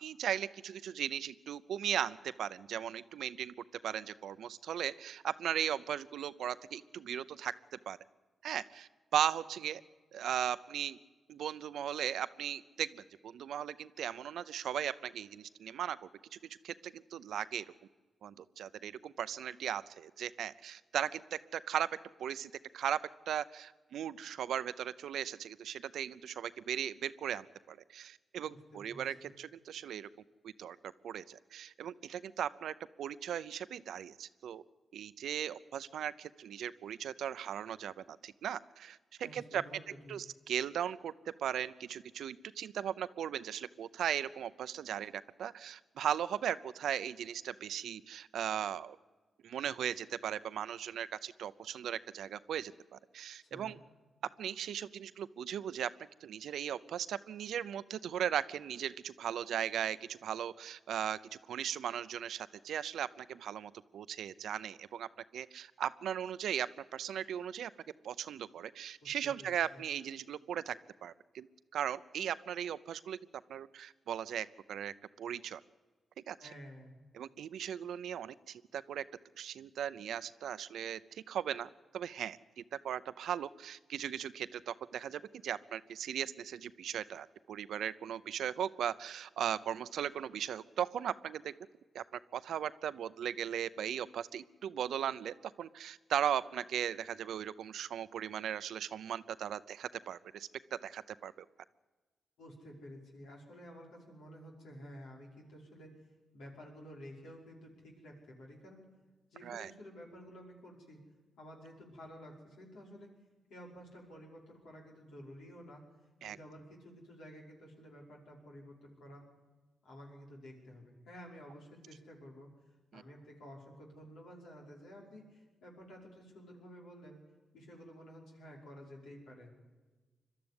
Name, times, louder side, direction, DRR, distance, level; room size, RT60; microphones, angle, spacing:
voice 1, 0.0-3.5 3.8-7.5 7.9-8.0 8.4-9.8 10.1-11.0 11.3-16.4 16.6-17.7 18.2-21.9 22.2-23.0 23.3-30.1 30.4-30.8 31.0-34.6 34.9-39.6 40.1-41.1 41.4-49.0 49.4-53.8 54.4-55.9 56.2-61.2 61.5-67.7 68.0-70.8 71.0-71.5 71.7-73.2 73.5-75.6 76.3-76.4 77.1-79.0 79.4-81.7 81.9-91.5 91.9-92.0 92.3-101.4 109.4-109.7 116.2-116.4 122.9-123.0, right 9 dB, 85° right, 15 dB, 0.6 m, -38 dB
voice 2, 28.5-29.3 39.2-40.2 53.4-53.8 69.0-69.8 76.4-76.9 102.4-105.9 106.3-108.8 109.3-111.0 111.4-113.1 113.5-115.8 116.3-119.2 119.8-122.5 122.9-127.2 127.5-129.5, equal, 90° left, -2 dB, 5.6 m, -52 dB
22.5 x 13.0 x 9.7 m, 1.3 s
cardioid pair, 65°, 0 cm